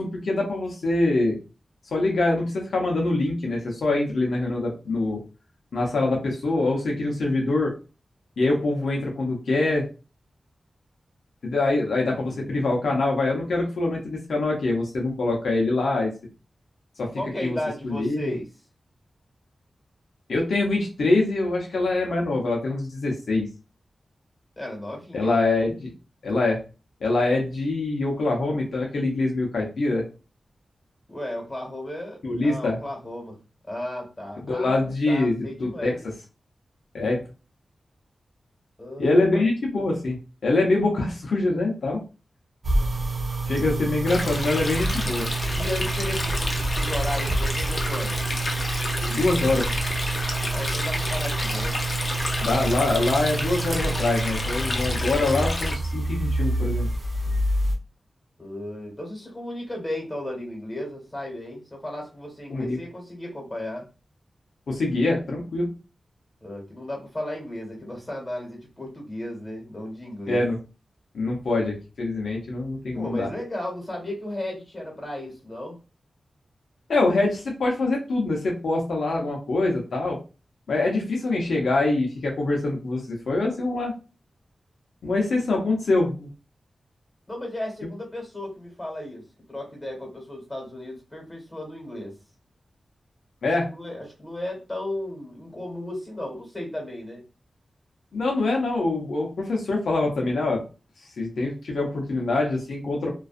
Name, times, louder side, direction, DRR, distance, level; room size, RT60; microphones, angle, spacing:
voice 1, 0.0-1.4 1.9-5.2 5.7-7.7 8.4-9.9 11.4-16.1 17.0-17.1 17.4-17.6 17.8-18.4 20.3-23.5 25.1-25.9 26.2-26.6 27.0-30.0 32.2-32.8 34.4-35.9 36.9-37.2 39.0-40.2 40.4-42.0 43.5-45.3 49.1-49.8 52.4-56.9 62.5-62.8 64.7-65.7 70.3-70.6 71.1-73.3 76.9-80.2 80.7-83.9 85.0-86.3 93.4-93.7 98.1-100.6 101.2-103.1, left 2 dB, 90° left, 0 dB, 0.6 m, -24 dB
voice 2, 12.1-12.6 17.2-18.5 24.6-25.3 31.1-33.4 33.6-36.0 38.8-39.5 45.5-48.1 50.5-51.8 58.4-63.9 66.4-70.4 72.9-75.8 87.3-92.1 93.7-97.2, left 1 dB, 20° left, -1 dB, 1.4 m, -34 dB
sound 1, 42.6-57.7, right 2 dB, 60° right, 0.7 m, -27 dB
Stream, 44.1-55.7, left 2 dB, 50° left, 0.5 m, -30 dB
2.4 x 2.3 x 2.4 m, 0.32 s
wide cardioid pair, 75°, 0 cm